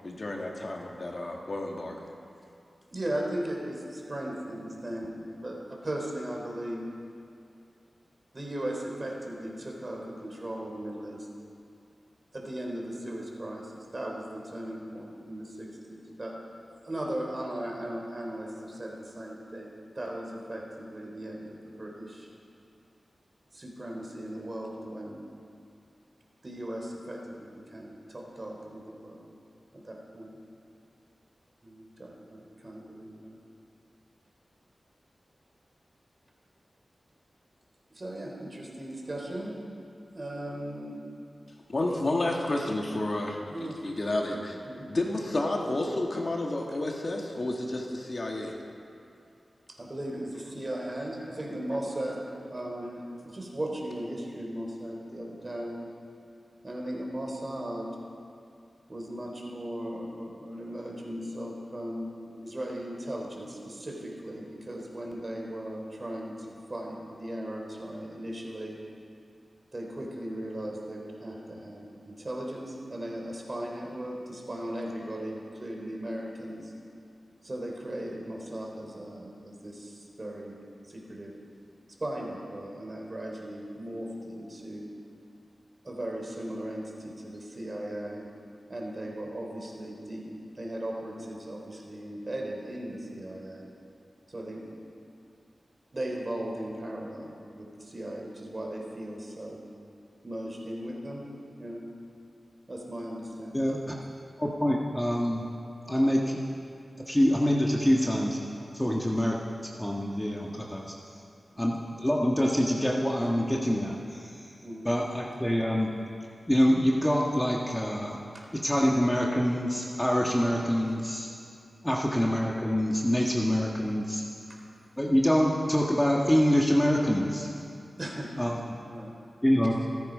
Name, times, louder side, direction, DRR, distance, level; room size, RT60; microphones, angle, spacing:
voice 1, 0.0-2.0 41.7-44.6 44.9-48.5, left 2 dB, 50° left, 0 dB, 2.0 m, -31 dB
voice 2, 2.9-6.8 8.3-11.3 12.3-16.3 16.9-22.3 23.5-25.3 26.4-29.3 29.8-30.3 31.6-33.4 38.0-39.5 40.1-41.0 43.5-43.8 44.6-44.9 49.8-52.2 52.5-55.9 56.6-57.9 58.9-66.3 66.7-68.8 69.7-76.7 77.4-80.6 80.9-81.3 82.0-84.9 85.8-88.2 88.7-90.3 90.6-93.7 94.3-94.7 95.9-99.6 100.2-101.2 101.6-101.8 102.7-103.7 108.9-109.0 114.6-114.9 118.3-118.4 128.0-128.3 128.8-129.1 129.5-129.7, right 1 dB, 40° right, 0 dB, 3.4 m, -37 dB
voice 3, 104.4-105.4 105.9-106.4 107.1-108.4 108.7-109.4 109.8-110.9 111.6-114.3 114.8-115.9 116.5-118.2 118.5-121.3 121.8-124.2 125.0-127.5 128.4-128.6 129.4-129.8, equal, 10° left, -2 dB, 1.6 m, -25 dB
27.0 x 9.5 x 5.1 m, 2.5 s
wide cardioid pair, 65°, 0 cm